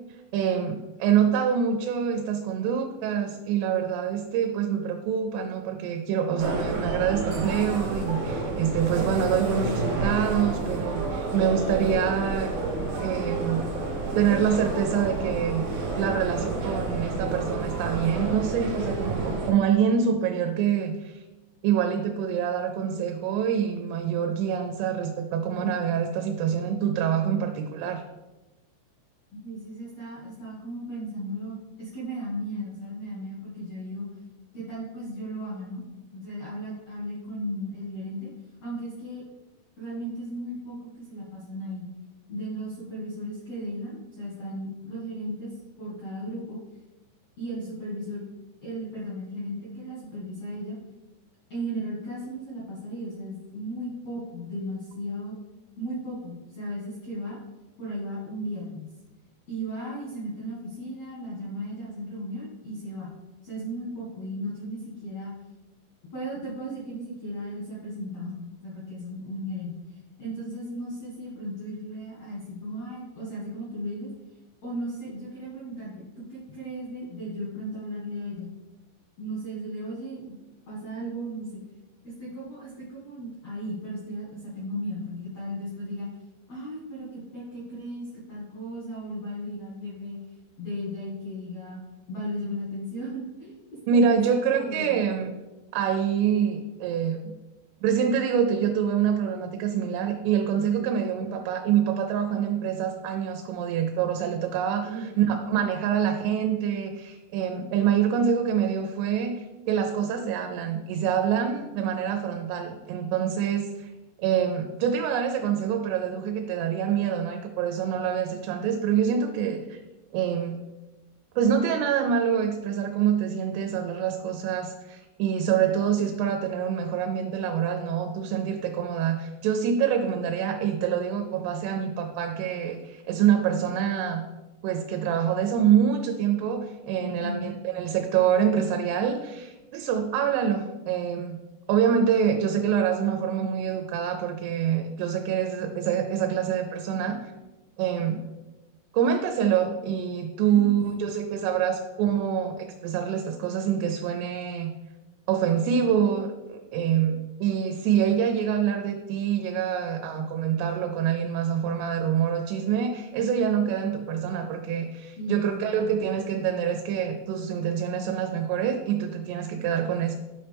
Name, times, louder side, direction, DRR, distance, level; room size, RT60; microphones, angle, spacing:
voice 1, 0.3-12.5 13.0-13.6 14.2-15.6 16.0-21.2 21.6-28.0 93.9-95.3 95.7-97.2 97.8-113.9 114.2-119.8 120.1-120.6 121.4-134.2 134.6-141.4 141.7-147.3 147.8-148.2 148.9-154.7 155.3-170.1, right 8 dB, 90° right, 5 dB, 3.1 m, -26 dB
sound 1, 6.4-19.5, right 3 dB, 70° right, 1.9 m, -30 dB
voice 2, 29.4-34.0 34.5-35.8 36.1-38.3 38.6-39.2 39.8-41.9 42.3-45.5 45.8-46.6 47.4-48.2 48.6-50.7 51.5-55.3 55.8-57.4 57.8-58.9 59.5-63.1 63.4-65.3 66.1-69.7 70.2-74.1 74.6-78.5 79.2-80.3 80.7-81.6 82.0-86.1 86.5-90.2 90.6-91.8 92.1-95.0 100.8-100.9 104.8-105.1 137.0-137.5 150.4-151.4 165.2-165.4 165.7-165.9, equal, 75° left, -7 dB, 1.5 m, -35 dB
9.1 x 4.2 x 3.4 m, 1.1 s
omnidirectional pair, 5.5 m